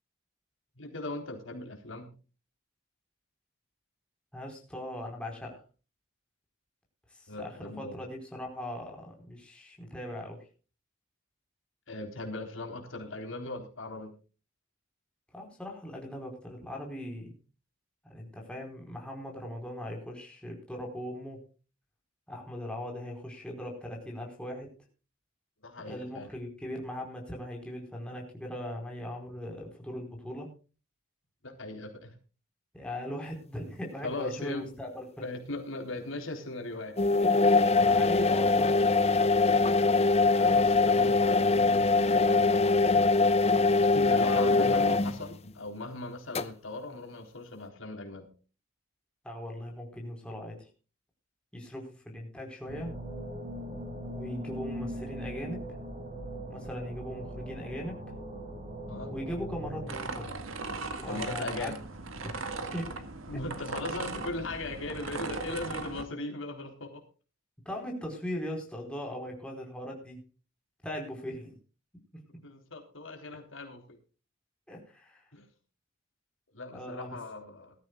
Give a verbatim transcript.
ليه كده وانت بتحب الافلام؟ يا اسطى انا بعشقها، بس اخر بتحب فتره دي بصراحه مش متابع قوي. آه، بتحب الافلام اكتر الاجنبي ولا العربي؟ لا بصراحه الاجنبي اكتر العربي. يعني انت فاهم، محمد رمضان هيخش بضرب امه، احمد العوضي هيخش يضرب تلاتين الف واحد، ده حقيقة المخرج فعلا. الكبير محمد سامح هيجيب الفنانه الكبيره مي عمرو في دور البطوله. ده حقيقة فعلا. يعني الواحد الواحد بقى خلاص يشوف هي المستقبل في بقت م... م- بقت ماشية السيناريوهات. حقيقة والله. بصراحة مهما حصل او مهما مثلا اتطوروا عمرهم ما يوصلوا شبه افلام الاجنبي. اه والله ممكن يوصلوا عادي، يصرفوا في الإنتاج شوية ويجيبوا ممثلين أجانب، مثلا يجيبوا مخرجين أجانب اه، ويجيبوا كاميرات نظيفة. كاميرات أنا اجانب. عارف. ما انت خلاص عرفت كل حاجة اجانب، ايه إيه لازمة المصريين بقى في الحوار؟ طعم التصوير يا اسطى، إضاءة مايكات الحوارات دي بتاع البوفيه. بالظبط، هو اخرها بتاع البوفيه. لا اه بصراحة، بس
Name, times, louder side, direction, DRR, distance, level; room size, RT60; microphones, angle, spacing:
voice 1, 0.8-2.1 7.3-8.0 11.9-14.1 25.6-26.3 31.4-32.1 34.0-34.7 35.2-37.0 40.2-42.6 43.6-48.3 58.9-59.1 61.1-61.8 63.3-67.0 72.4-74.0 75.3-75.5 76.5-77.7, left 2 dB, 70° left, 4 dB, 3.7 m, -39 dB
voice 2, 4.3-5.6 7.2-10.4 15.3-17.3 18.0-21.4 22.3-24.7 25.9-30.5 32.7-35.0 37.8-38.7 49.2-50.6 51.5-52.9 54.1-55.6 56.5-58.0 59.1-60.3 61.0-61.8 62.7-62.9 67.6-70.2 70.8-71.5 74.7-75.2 76.7-77.2, equal, 5° left, 0 dB, 4.5 m, -39 dB
sound 1, 37.0-45.4 46.3-46.4, left 3 dB, 30° left, 0.9 m, -23 dB
sound 2, 52.7-59.9, equal, 35° right, 5.8 m, -40 dB
sound 3, 59.9-66.0, right 3 dB, 85° right, 1.9 m, -38 dB
21.5 x 13.5 x 2.4 m, 0.35 s
head